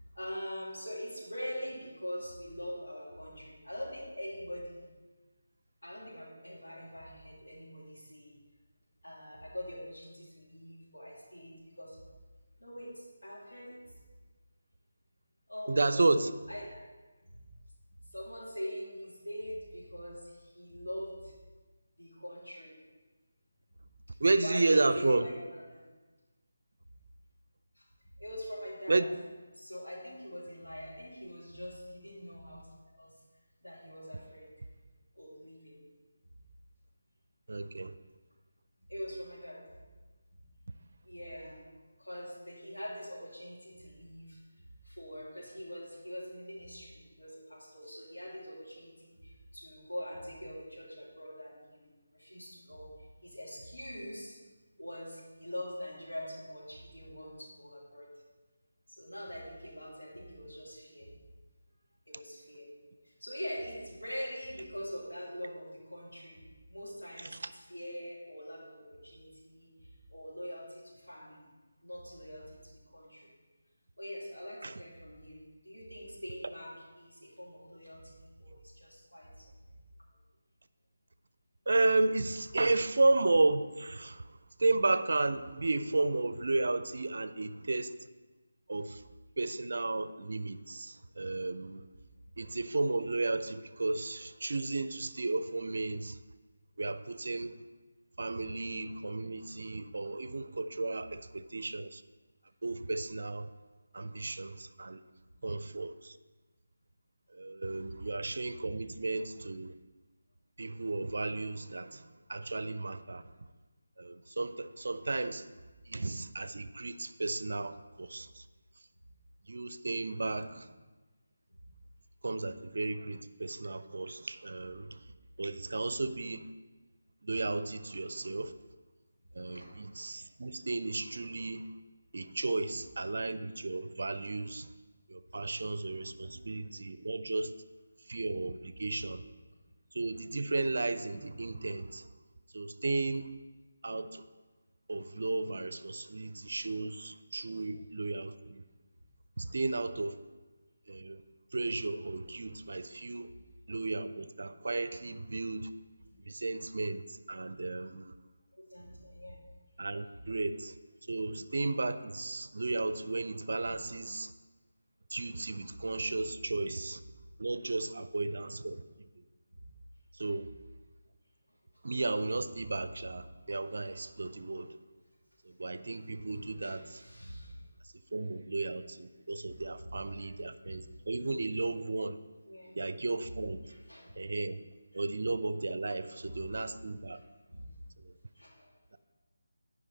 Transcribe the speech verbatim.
Um, so it's rarely because we love our country. I don't think anybody, I don't think I've ever, ever heard anybody say, uh, I got the opportunity to leave or I stayed because, no, wait, I've heard it. That's Um, what. I Someone saying he stayed because he loved the country. Where did But you I hear didn't that feel like from? that. It was from my dad. Where So I think it was a lie. I think he was just he didn't know how to tell us that he was afraid of leaving. okay. It was from my dad. Yeah, because he had this opportunity to leave for because he was he was in ministry. He was a pastor, so he had this opportunity to go and take care of the church abroad, and he refused to go. His excuse was he loved Nigeria too much. He didn't want to go abroad. So now that I think about it, I think it was just fear. It was fear. So yeah, it's rarely because of that love of the country. Most times it's fear or lack of opportunity or loyalty to family, not loyalty to the country. But yes, I'd like to hear from you. Do you think staying back is a form of loyalty or it's just quiet suffering? Um, it's a form of staying back can be a form of loyalty and a test of personal limits. Um, it's a form of loyalty because choosing to stay often means we are putting family, community, or even cultural expectations above personal ambitions and comfort. Um, you are showing commitment to people or values that actually matter. Um, somet- sometimes it's at a great personal cost. You staying back comes at a very great personal cost, um, but it can also be loyalty to yourself. Um, it's you staying is truly a choice aligned with your values, your passions, or responsibility, not just fear or obligation. So the difference lies in the intent. So staying out of love and responsibility shows true loyalty. Staying out of um pressure or guilt might feel loyal but can quietly build resentment and um Exactly. Yeah. and regret. So staying back is loyalty when it balances duty with conscious choice, not just avoidance of people. So me I will not stay back sha, me I will go and explore the world. So but I think people do that as a form of loyalty because of their family, their friends, or even a loved one, Yeah. their girlfriend, um or the love of their life. So they will now stay back. So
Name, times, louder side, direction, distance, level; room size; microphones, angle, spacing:
voice 1, 0.1-4.8 5.8-8.3 9.0-12.0 12.6-13.9 15.5-16.1 16.5-16.8 17.3-17.4 17.9-21.3 22.0-22.8 24.4-25.8 27.8-27.9 28.2-29.0 29.6-32.7 33.0-33.1 33.6-34.5 35.2-35.8 38.9-39.6 41.0-41.6 42.0-44.4 44.8-52.9 53.2-54.4 54.8-58.1 58.9-61.1 62.1-62.8 63.0-71.5 71.8-72.6 72.9-73.3 74.0-79.5 82.7-82.8 107.8-108.0 120.4-120.5 129.5-129.7 136.0-136.4 139.0-139.1 153.2-153.3 158.5-159.4 160.1-160.3 165.6-165.8 169.5-169.6 172.9-173.0 176.6-177.6 179.4-180.3 180.6-180.8 182.4-182.8 183.2-183.3 183.6-184.1 184.9-185.0 186.0-186.4 187.1-187.6 188.3-188.7, equal, 85° left, 2.6 m, -43 dB
voice 2, 15.7-16.3 24.2-25.3 28.9-29.0 37.5-37.9 67.4-67.5 74.6-74.7 81.7-84.2 84.6-87.9 88.7-89.0 89.4-91.8 92.4-96.2 96.8-97.6 98.2-102.0 102.6-103.5 103.9-105.0 105.4-106.2 107.3-109.7 110.6-112.0 112.3-113.2 114.0-115.5 115.9-118.4 119.5-120.5 122.2-125.0 125.4-126.5 127.2-128.5 129.3-131.7 132.1-134.7 135.1-137.5 138.1-139.2 139.9-142.1 142.5-143.3 143.8-144.2 144.9-148.6 149.4-150.2 150.9-151.2 151.5-153.3 153.7-155.7 156.3-157.0 157.3-158.1 159.8-160.8 161.1-164.3 165.1-167.0 167.4-168.8 170.2-170.5 171.8-174.7 175.5-177.0 178.1-182.2 182.8-183.6 184.2-184.6 184.9-187.2 188.0-188.1, right 2 dB, 55° right, 0.4 m, -33 dB
10.5 x 5.2 x 4.0 m
figure-of-eight pair, 155°, 0 cm